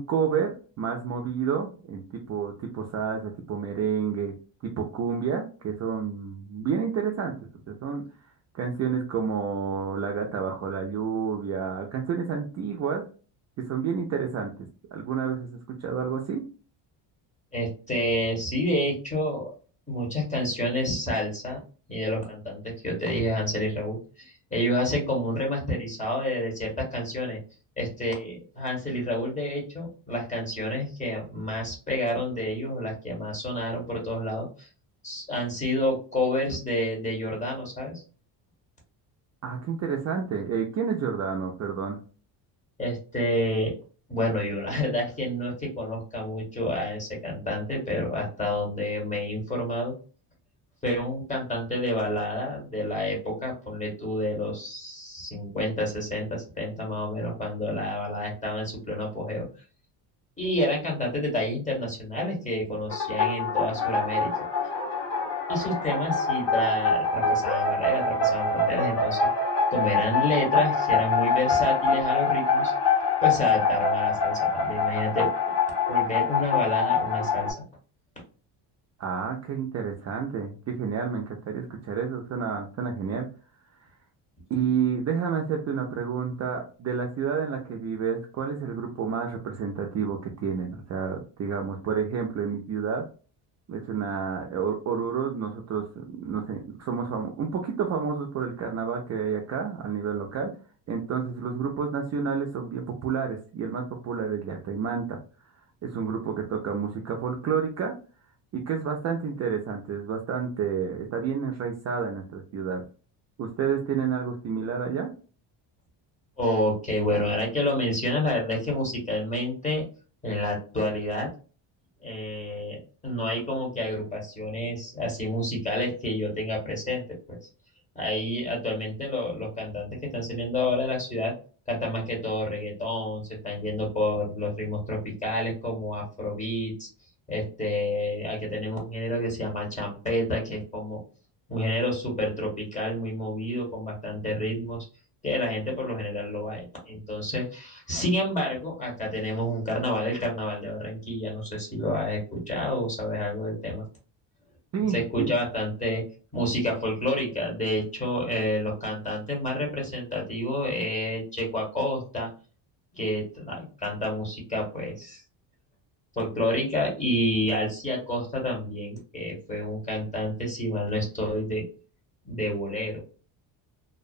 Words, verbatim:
cover más movido, en tipo, tipo salsa, tipo merengue, tipo cumbia, que son bien interesantes. O sea, son canciones como La gata bajo la lluvia, canciones antiguas que son bien interesantes. ¿Alguna vez has escuchado algo así? Este, sí, de hecho, muchas canciones salsa y de los cantantes que yo te dije, Hansel y Raúl, ellos hacen como un remasterizado de, de ciertas canciones. Este, Hansel y Raúl, de hecho, las canciones que más pegaron de ellos, las que más sonaron por todos lados, s- han sido covers de, de Giordano, ¿sabes? Ah, qué interesante. Eh, ¿quién es Giordano? Perdón. Este, bueno, yo la verdad es que no es que conozca mucho a ese cantante, pero hasta donde me he informado, fue un cantante de balada de la época, ponle tú de los cincuenta sesenta setenta más o menos, cuando la balada estaba en su pleno apogeo. Y eran cantantes de talla internacionales que conocían en toda Sudamérica. Y sus temas sí tra- traspasaban barreras, traspasaban fronteras. Entonces, como eran letras que eran muy versátiles a los ritmos, pues se adaptaron a la salsa también. Imagínate volver una balada una salsa. Ah, qué interesante, qué genial, me encantaría escuchar eso, suena, suena genial. Y déjame hacerte una pregunta, de la ciudad en la que vives, ¿cuál es el grupo más representativo que tienen? O sea, digamos, por ejemplo, en mi ciudad, es una, Or- Oruro, nosotros, no sé, somos famo- un poquito famosos por el carnaval que hay acá a nivel local, entonces los grupos nacionales son bien populares y el más popular es Llata y Manta. Es un grupo que toca música folclórica y que es bastante interesante, es bastante, está bien enraizada en nuestra ciudad. ¿Ustedes tienen algo similar allá? Ok, bueno, ahora que lo mencionas, la verdad es que musicalmente en la actualidad eh, no hay como que agrupaciones así musicales que yo tenga presente, pues. Ahí actualmente lo- los cantantes que están saliendo ahora de la ciudad cantan más que todo reggaetón, se están yendo por los ritmos tropicales como afrobeats, este, aquí tenemos un género que se llama champeta, que es como un género súper tropical, muy movido, con bastantes ritmos, que la gente por lo general lo baila. Entonces, sin embargo, acá tenemos un carnaval, el Carnaval de Barranquilla. No sé si lo has escuchado o sabes algo del tema. Sí, Se escucha sí. bastante música folclórica. De hecho, eh, los cantantes más representativos es Checo Acosta, que tra- canta música pues folclórica, y Alci Acosta también, que fue un cantante, si mal no estoy, de, de bolero.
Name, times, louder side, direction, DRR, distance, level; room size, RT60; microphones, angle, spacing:
voice 1, 0.0-4.3 4.6-7.3 7.7-8.0 8.5-13.0 13.6-14.5 14.9-16.5 39.4-42.0 79.0-83.3 84.5-93.0 93.7-100.5 100.9-105.2 105.8-107.9 108.5-112.8 113.4-115.1 154.7-155.3, right 6 dB, 35° right, 2 dB, 0.4 m, -30 dB
voice 2, 17.5-19.5 19.9-21.6 21.9-27.4 27.8-34.7 35.0-38.0 42.8-43.7 44.1-49.9 50.8-59.5 60.4-64.4 65.5-69.3 69.7-72.7 73.2-75.3 75.9-77.7 116.4-119.8 120.2-121.3 122.0-127.4 127.9-131.3 131.7-136.9 137.3-141.0 141.5-144.9 145.2-153.8 154.9-156.0 156.3-162.3 162.9-165.2 166.1-171.6 172.2-173.0, left 1 dB, 15° left, -1 dB, 1.3 m, -29 dB
sound 1, 62.9-77.5, left 4 dB, 50° left, 1.0 m, -25 dB
2.7 x 2.0 x 2.4 m, 0.37 s
cardioid pair, 110°, 48 cm